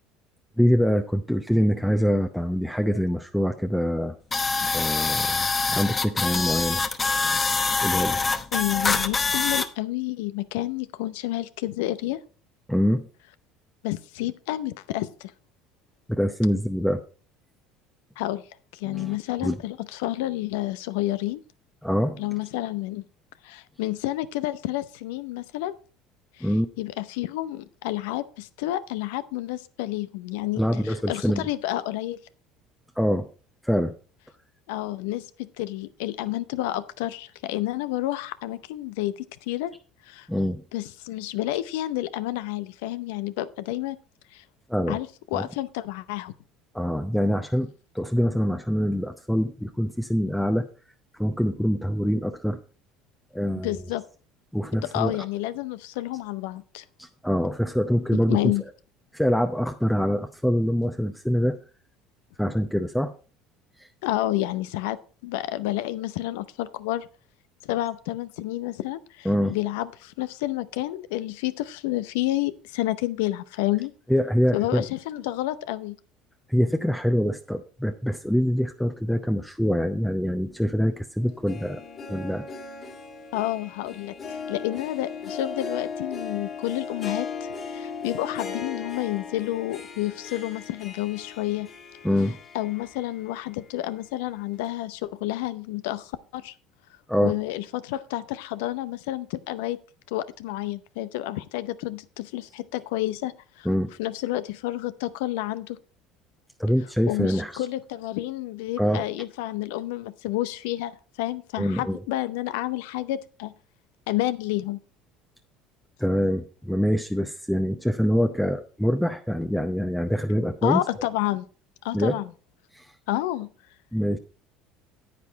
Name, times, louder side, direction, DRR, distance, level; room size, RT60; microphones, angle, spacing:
voice 1, 0.6-4.2 4.7-6.9 7.2-7.4 7.8-8.2 12.7-13.1 16.1-17.0 18.8-19.2 19.4-19.5 21.8-22.3 26.4-26.7 30.6-31.5 33.0-33.3 33.6-33.9 40.3-40.6 44.7-45.0 45.3-45.5 46.7-50.7 51.1-52.6 53.3-53.8 54.5-55.2 57.0-58.5 59.1-61.6 62.4-63.1 63.8-63.9 69.2-69.6 74.1-74.9 76.5-81.8 82.1-82.4 92.0-92.4 97.1-97.3 103.6-103.9 106.6-107.7 108.8-109.0 111.6-112.0 116.0-120.8 121.9-122.2 122.7-122.9 123.9-124.2, equal, 5° left, 6 dB, 0.7 m, -24 dB
sound 1, 4.3-9.7, left 4 dB, 25° left, 1.0 m, -25 dB
voice 2, 8.5-12.2 13.8-15.3 18.2-18.4 18.7-21.4 22.2-23.0 23.4-25.7 26.4-26.5 26.8-32.2 34.7-39.7 40.1-40.3 40.7-44.0 44.3-44.4 44.9-46.3 53.6-54.0 54.9-56.8 58.1-58.6 64.0-65.0 65.2-67.1 67.6-73.9 74.5-76.0 83.3-91.7 92.5-96.5 97.2-99.8 100.1-103.7 104.0-105.8 107.1-113.5 114.1-114.8 120.6-121.4 121.8-122.3 123.1-123.5, left 15 dB, 75° left, 15 dB, 0.6 m, -30 dB
Harp, 81.2-93.3 93.7-93.8 94.6-94.7, left 5 dB, 45° left, 3.1 m, -37 dB
9.6 x 8.4 x 4.0 m, 0.38 s
hypercardioid pair, 70°, 0 cm